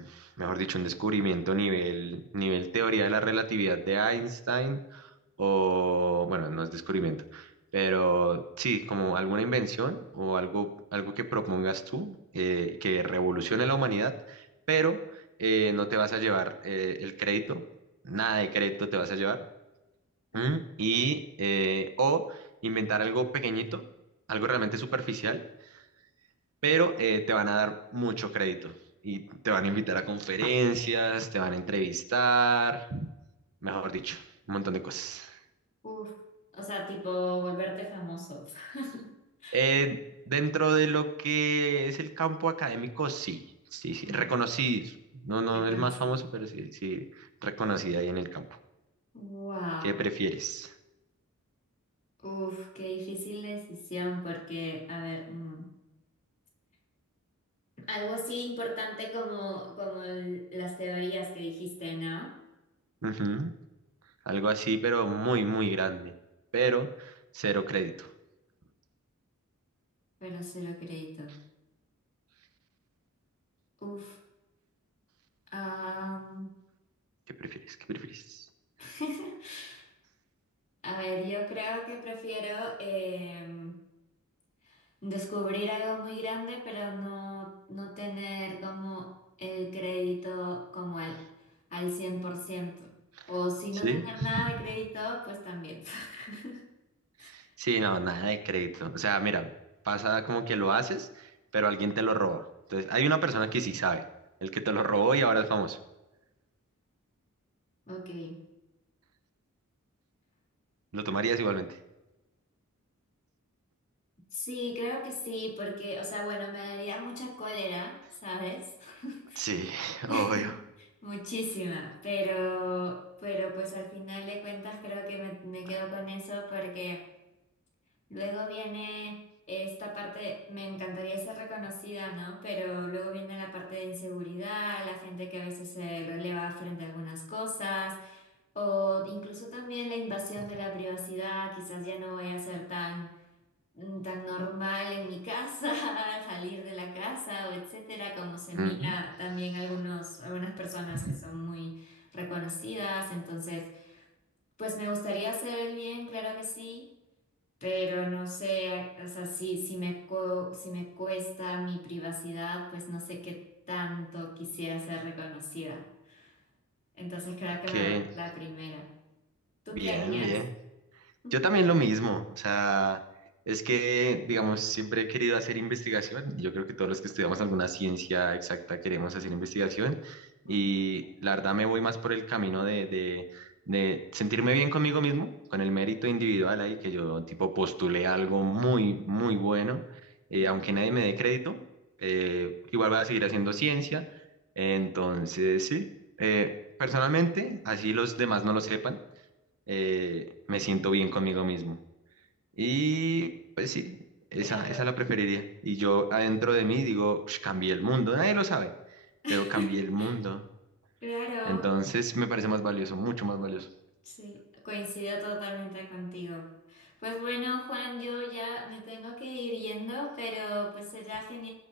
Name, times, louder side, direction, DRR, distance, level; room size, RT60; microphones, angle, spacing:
voice 1, 0.0-5.1 5.4-15.0 15.4-17.6 18.0-19.4 20.3-23.8 24.3-25.4 26.6-28.7 29.0-33.1 33.6-35.4 39.5-40.0 40.3-43.4 43.7-48.4 49.8-50.7 63.0-63.5 64.3-66.1 66.5-68.1 77.4-78.5 93.8-94.3 97.2-99.5 99.8-101.3 101.5-102.4 102.7-104.0 104.4-105.8 110.9-111.8 119.4-120.5 148.5-148.9 150.9-151.1 167.7-168.1 169.7-170.5 171.3-173.0 173.5-189.8 190.3-191.6 192.0-194.0 194.6-195.9 196.2-196.5 196.8-199.0 199.7-201.8 202.6-203.3 203.6-204.0 204.3-208.7 209.3-210.4 211.4-213.7, right 4 dB, 75° right, 10 dB, 0.9 m, -28 dB
voice 2, 35.8-36.1 36.5-39.1 39.4-39.6 44.0-44.3 45.5-46.3 49.1-50.0 52.2-55.7 57.8-62.3 70.2-71.4 73.8-74.2 75.5-76.5 78.8-79.9 80.8-83.8 85.0-89.1 89.4-91.2 91.7-92.9 93.3-96.6 97.2-97.3 107.9-108.3 114.3-119.5 120.1-120.5 121.0-127.0 128.1-138.3 138.6-143.1 143.7-154.0 154.6-156.9 157.6-163.4 163.7-166.3 167.0-168.9 169.7-170.4 171.2-171.4 180.5-180.7 190.4-190.8 196.9-197.0 204.4-204.8 209.2-210.1 211.0-211.7 214.1-221.5, left 1 dB, 35° left, -1 dB, 3.5 m, -36 dB
20.5 x 9.9 x 2.7 m, 0.98 s
head